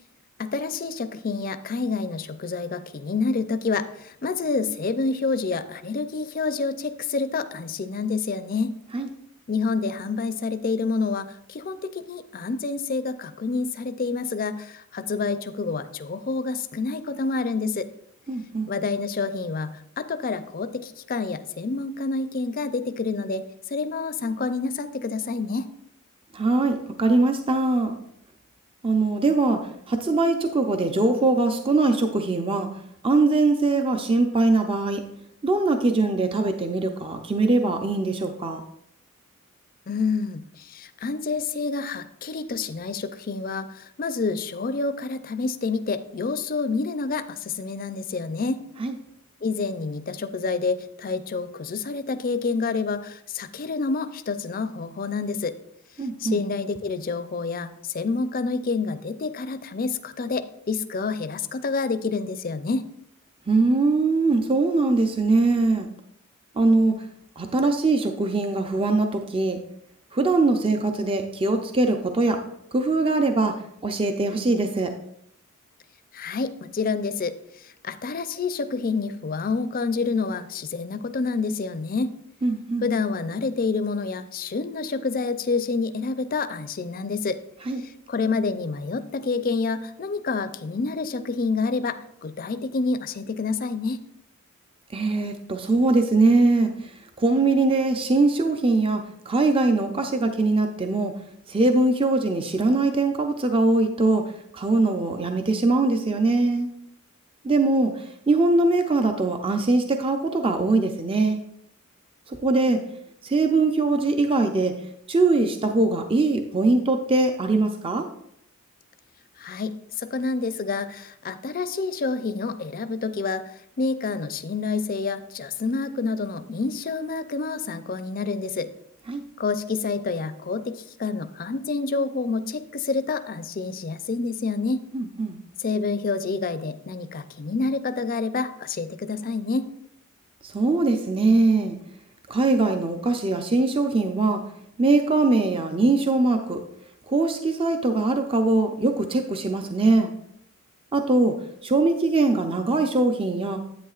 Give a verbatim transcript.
新しい食品や海外の食材が気になるときは、まず成分表示やアレルギー表示をチェックすると安心なんですよね。はい。日本で販売されているものは基本的に安全性が確認されていますが、発売直後は情報が少ないこともあるんです。うんうん。話題の商品は後から公的機関や専門家の意見が出てくるので、それも参考になさってくださいね。はい、わかりました。あの、では、発売直後で情報が少ない食品は、安全性が心配な場合、どんな基準で食べてみるか決めればいいんでしょうか？うん、安全性がはっきりとしない食品は、まず少量から試してみて様子を見るのがおすすめなんですよね。はい。以前に似た食材で体調を崩された経験があれば、避けるのも一つの方法なんです。うんうん。信頼できる情報や専門家の意見が出てから試すことでリスクを減らすことができるんですよね。うーん、そうなんですね。あの、新しい食品が不安な時、普段の生活で気をつけることや工夫があれば教えてほしいです。はい、もちろんです。新しい食品に不安を感じるのは自然なことなんですよね。うんうん。普段は慣れているものや旬の食材を中心に選ぶと安心なんです。はい。これまでに迷った経験や何か気になる食品があれば具体的に教えてくださいね。えーっと、そうですね。コンビニで新商品や海外のお菓子が気になっても、成分表示に知らない添加物が多いと買うのをやめてしまうんですよね。でも、日本のメーカーだと安心して買うことが多いですね。そこで、成分表示以外で注意した方がいいポイントってありますか？はい、そこなんですが、新しい商品を選ぶときは、メーカーの信頼性やジャスマークなどの認証マークも参考になるんです。はい。公式サイトや公的機関の安全情報もチェックすると安心しやすいんですよね。うんうん。成分表示以外で何か気になることがあれば教えてくださいね。そうですね。海外のお菓子や新商品は、メーカー名や認証マーク、公式サイトがあるかをよくチェックしますね。あと、賞味期限が長い商品や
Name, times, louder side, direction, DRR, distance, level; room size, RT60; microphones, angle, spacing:
voice 1, 0.4-8.7 9.5-17.9 18.7-25.7 39.9-48.6 49.4-55.6 56.2-62.8 76.1-82.1 82.8-87.4 87.8-94.0 119.4-123.5 123.8-128.7 129.4-134.8 135.6-139.7, left 4 dB, 40° left, 12 dB, 0.5 m, -28 dB
voice 2, 18.3-18.7 26.3-27.9 28.8-32.7 33.0-35.0 35.4-38.6 48.8-48.9 56.0-56.4 63.5-65.9 66.5-67.1 67.4-69.6 70.1-72.4 72.7-73.5 73.8-74.9 82.4-82.9 87.6-87.8 94.9-101.1 101.5-104.2 104.5-106.7 107.4-111.4 112.3-112.8 113.2-114.7 115.1-118.1 129.1-129.2 134.9-135.4 140.4-141.8 142.3-144.4 144.8-146.6 147.1-150.1 150.9-151.3 151.6-153.6, right 3 dB, 25° right, 6 dB, 0.5 m, -22 dB
10.0 x 8.6 x 2.4 m, 0.73 s
head